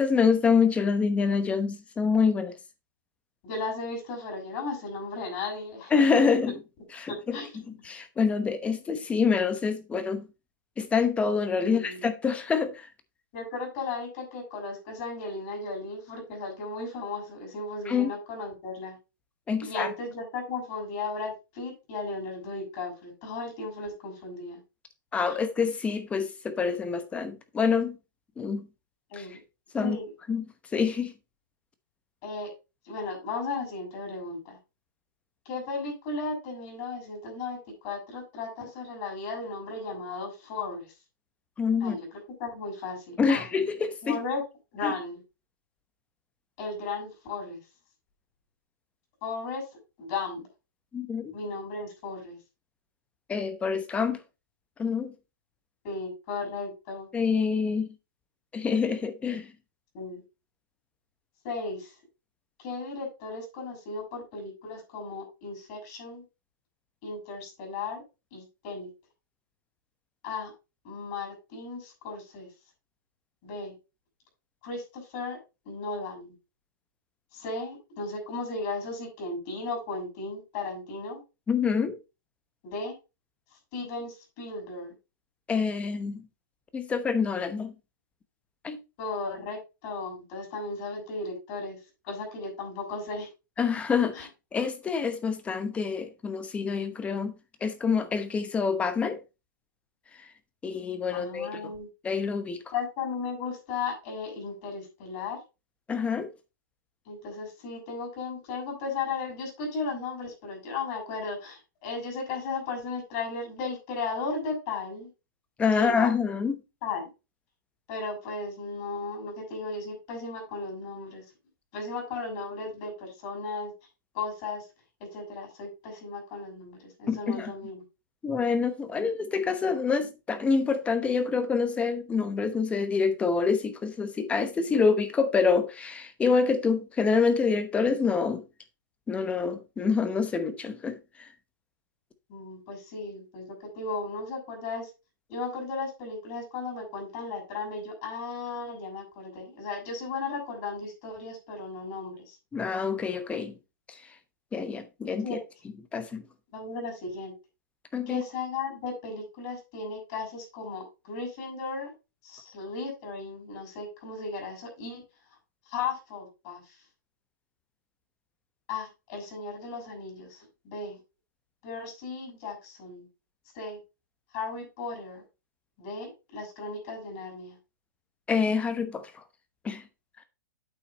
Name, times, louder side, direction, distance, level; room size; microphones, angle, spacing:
voice 1, 0.0-2.5 5.9-6.5 6.9-7.4 7.7-10.2 10.8-12.9 17.9-18.1 19.5-19.9 25.1-28.0 28.4-28.7 29.1-29.3 29.7-30.0 30.3-30.4 30.7-31.1 41.6-42.0 43.2-44.2 44.8-44.9 50.9-51.3 53.3-54.2 54.8-55.1 57.1-57.9 58.5-59.5 81.5-82.0 85.5-86.2 86.7-87.7 88.6-88.8 93.6-99.2 100.6-101.7 102.0-102.6 105.9-106.3 115.6-116.6 127.1-127.5 128.2-138.4 139.1-141.3 152.5-153.6 153.9-154.0 154.5-155.4 155.9-156.2 157.9-158.2 178.3-179.1 179.6-179.8, left 5 dB, 10° left, 0.9 m, -26 dB
voice 2, 3.4-5.9 7.1-7.8 11.6-12.0 13.3-19.0 19.6-24.6 29.1-29.4 29.8-30.1 32.2-32.5 32.9-34.6 35.5-40.9 41.8-42.1 42.4-43.4 44.0-44.4 44.7-45.2 46.6-47.6 49.2-49.6 50.0-50.5 51.3-52.4 55.8-57.1 59.9-60.2 61.4-61.9 62.6-66.2 67.0-68.0 68.3-68.9 70.2-70.5 70.8-72.5 73.4-73.7 74.6-75.4 75.7-76.3 77.3-81.2 82.6-82.9 83.7-84.9 89.0-91.8 92.0-93.3 94.1-94.2 101.1-101.9 102.7-105.4 107.1-115.1 115.7-116.1 116.8-117.1 117.9-121.2 121.7-123.7 124.1-124.6 125.1-127.8 142.3-144.9 145.3-152.4 155.2-155.4 156.5-157.3 158.1-161.9 162.2-165.0 165.7-166.6 168.7-171.0 171.6-173.1 173.6-173.8 174.3-175.2 175.8-177.6, left 3 dB, 40° left, 5.8 m, -35 dB
8.7 x 5.6 x 4.1 m
hypercardioid pair, 150°, 11 cm